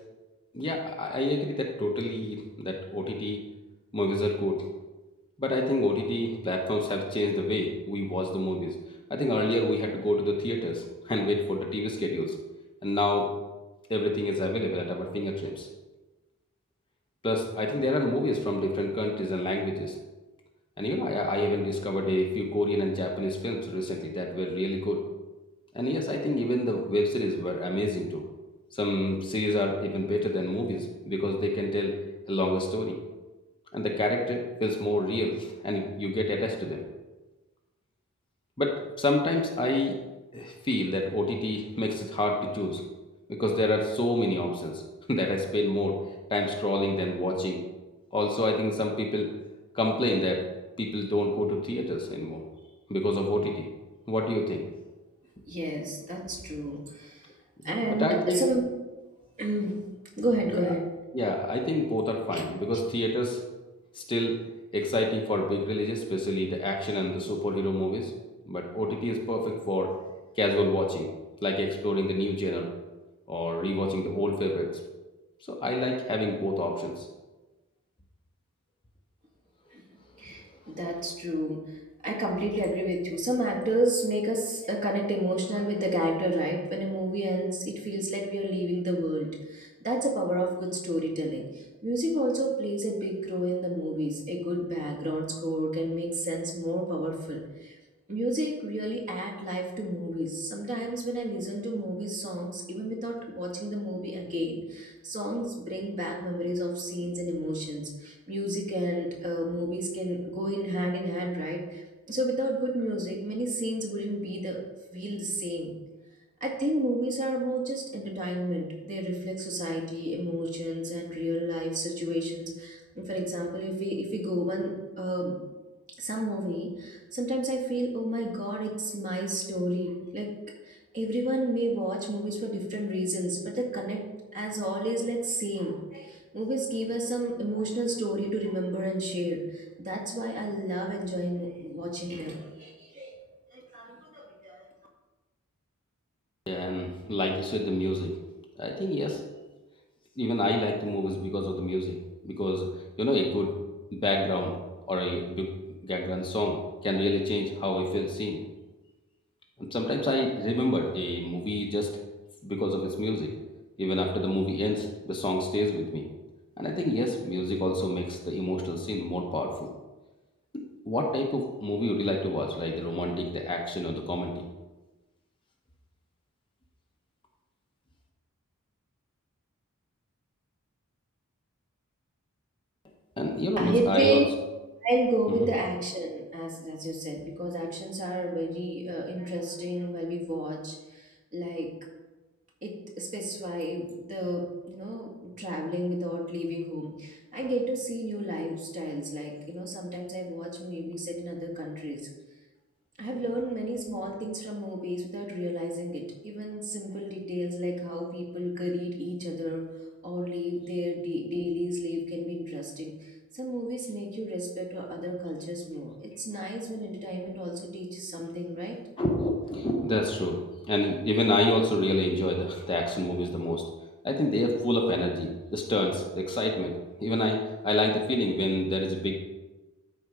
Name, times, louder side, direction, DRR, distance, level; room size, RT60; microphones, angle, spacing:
voice 1, 0.5-3.4 3.9-4.6 5.4-8.8 9.1-12.4 12.8-13.3 13.9-15.7 17.2-20.0 20.8-25.0 25.7-28.2 28.7-32.0 32.3-33.0 33.7-36.8 38.6-40.0 40.3-42.8 43.3-44.8 45.1-46.0 46.3-47.6 48.1-49.3 49.7-50.4 50.8-52.4 52.9-53.7 54.1-54.6 57.6-58.4 60.5-60.6 61.1-63.4 63.9-64.4 64.7-68.1 68.5-69.9 70.4-71.1 71.4-72.7 73.3-74.8 75.5-77.1 146.5-148.2 148.6-149.2 150.2-152.0 152.2-152.7 153.0-153.5 153.9-154.6 154.9-155.5 155.8-158.4 159.7-161.9 162.4-163.3 163.8-166.1 166.6-169.7 170.5-174.4 183.2-184.2 203.1-203.2 219.0-223.6 224.0-226.7 227.0-229.1, left 1 dB, 25° left, 1 dB, 0.9 m, -28 dB
voice 2, 55.5-57.3 57.6-58.6 59.4-59.8 60.2-60.8 62.3-62.4 79.7-79.8 80.2-81.6 82.0-97.8 98.1-111.8 112.1-114.6 114.9-115.7 116.4-125.4 126.0-130.3 130.7-134.0 134.3-143.1 143.5-144.7 183.6-184.2 184.8-191.7 192.6-202.0 203.0-209.6 210.0-212.9 213.3-218.8, right 1 dB, 35° right, -1 dB, 1.9 m, -31 dB
13.0 x 4.4 x 4.9 m, 1.1 s
head